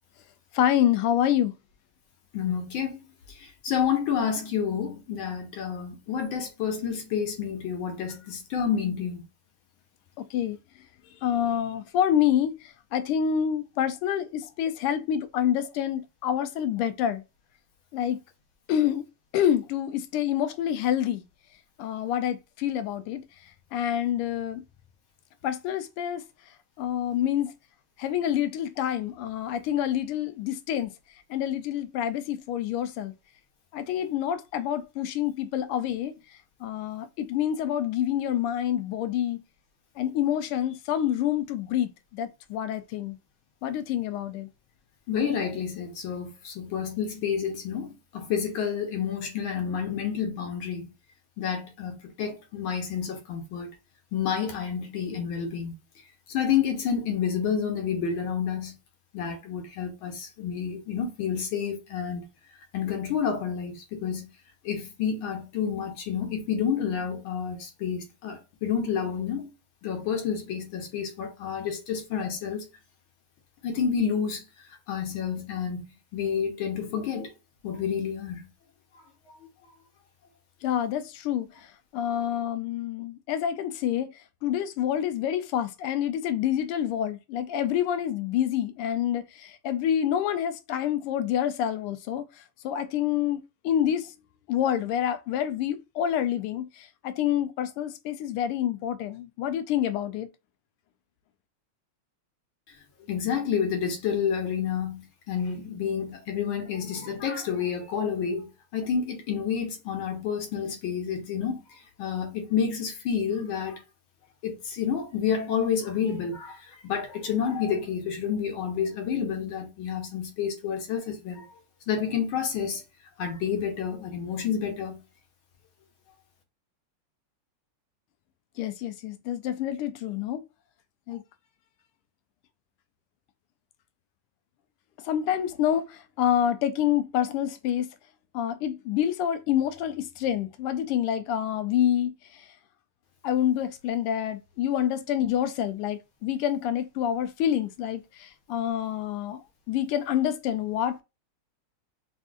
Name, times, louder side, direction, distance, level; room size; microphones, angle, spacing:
voice 1, 0.5-1.5 10.2-10.6 11.2-17.2 17.9-18.2 18.7-19.0 19.3-21.2 21.8-23.2 23.7-24.6 25.4-26.2 26.8-27.5 28.0-30.9 31.3-33.1 33.7-36.1 36.6-39.4 40.0-43.2 43.6-44.5 80.6-81.5 81.9-84.1 84.4-92.3 92.6-94.1 94.5-100.3 128.6-130.4 131.1-131.2 135.0-137.9 138.3-142.5 143.2-151.0, left 10 dB, 85° left, 1.5 m, -27 dB
voice 2, 2.3-3.0 3.4-9.2 45.1-50.9 51.4-53.7 54.1-55.7 56.3-58.7 59.1-62.2 62.7-64.3 64.6-69.5 69.8-72.6 73.6-74.4 74.9-75.8 76.1-77.3 77.6-78.5 103.1-111.6 112.0-113.8 114.4-121.4 121.9-122.8 123.2-125.0, left 7 dB, 70° left, 1.6 m, -29 dB
6.0 x 2.6 x 2.4 m
omnidirectional pair, 2.4 m